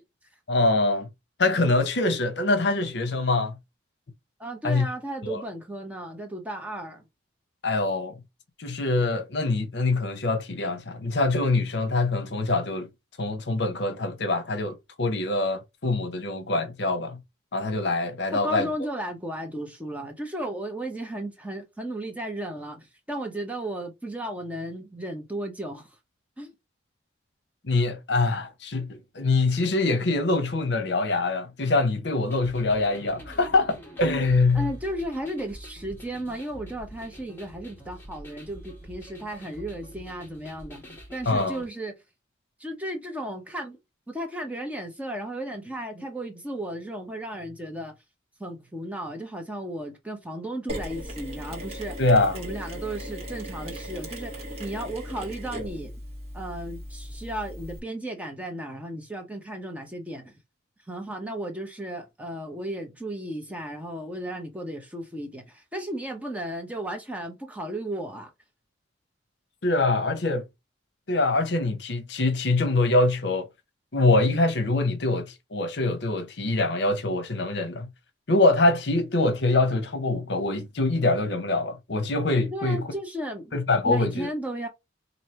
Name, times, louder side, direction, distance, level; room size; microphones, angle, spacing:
voice 1, 0.5-1.1 1.4-3.6 4.6-4.9 5.2-5.4 7.6-8.2 8.6-12.9 13.2-17.2 17.5-18.7 27.6-34.7 41.3-41.6 52.0-52.4 69.6-70.4 71.1-73.5 73.9-77.9 78.3-82.8 83.5-84.3, left 2 dB, 65° left, 0.8 m, -24 dB
voice 2, 4.4-7.0 18.3-25.9 26.4-26.5 34.5-41.9 42.6-43.8 44.1-47.9 48.4-52.0 52.3-55.9 56.3-60.3 60.9-68.3 82.5-83.5 83.8-84.7, right 1 dB, 10° right, 0.8 m, -34 dB
sound 1, 32.3-41.6, equal, 10° left, 1.2 m, -45 dB
Mechanisms, 50.7-57.8, equal, 30° right, 1.5 m, -37 dB
3.2 x 2.6 x 4.3 m
head